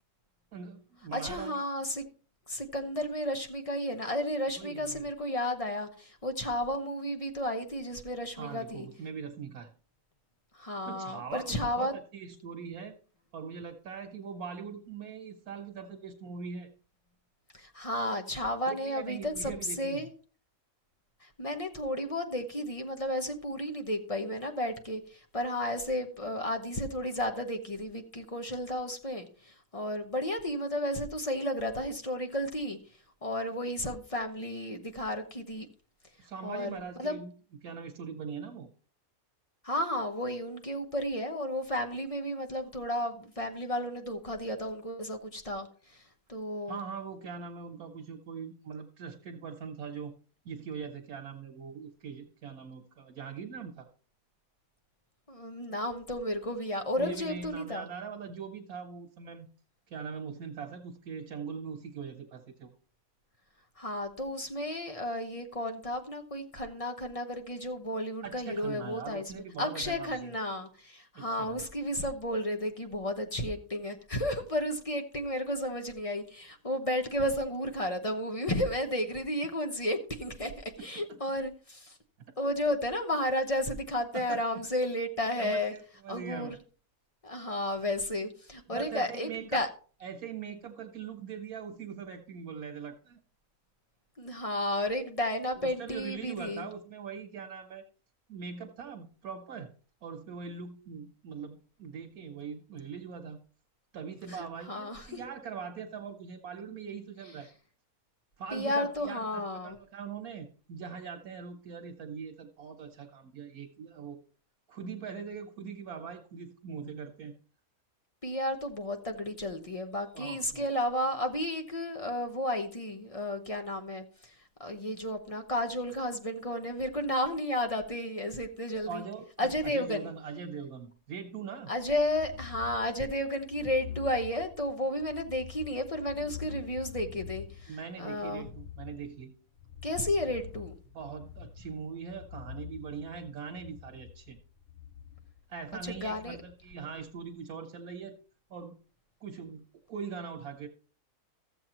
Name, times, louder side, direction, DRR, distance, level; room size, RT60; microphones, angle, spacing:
voice 1, 0.5-1.6 4.5-5.0 8.3-9.7 10.8-13.0 13.3-16.7 18.7-20.1 36.2-37.3 37.6-38.7 46.7-50.1 50.4-53.9 57.0-59.5 59.9-62.7 68.2-70.4 71.1-71.6 80.8-81.2 84.1-84.4 85.4-86.6 88.7-89.6 90.0-93.2 95.6-97.8 98.3-99.7 100.0-103.4 103.9-107.5 108.4-114.2 114.7-117.3 120.1-120.7 128.9-131.7 137.7-139.3 140.9-144.4 145.5-148.2 148.5-148.8 149.2-149.6 149.9-150.7, right 6 dB, 90° right, 4 dB, 1.6 m, -41 dB
voice 2, 1.1-2.1 2.5-8.9 10.5-11.9 17.5-20.1 21.2-32.8 33.2-35.7 36.4-37.1 39.6-45.7 45.9-46.0 46.3-46.8 55.3-57.9 63.8-69.2 69.6-82.0 82.4-85.7 86.1-86.6 87.2-89.7 94.2-96.7 104.4-105.2 108.5-109.8 118.2-124.3 124.6-129.0 129.4-130.1 131.7-138.5 139.8-140.7 145.8-146.4, left 1 dB, 30° left, 5 dB, 0.8 m, -33 dB
sound 1, 131.8-146.8, left 9 dB, 60° left, 0.6 m, -46 dB
14.5 x 7.3 x 3.0 m, 0.40 s
omnidirectional pair, 1.5 m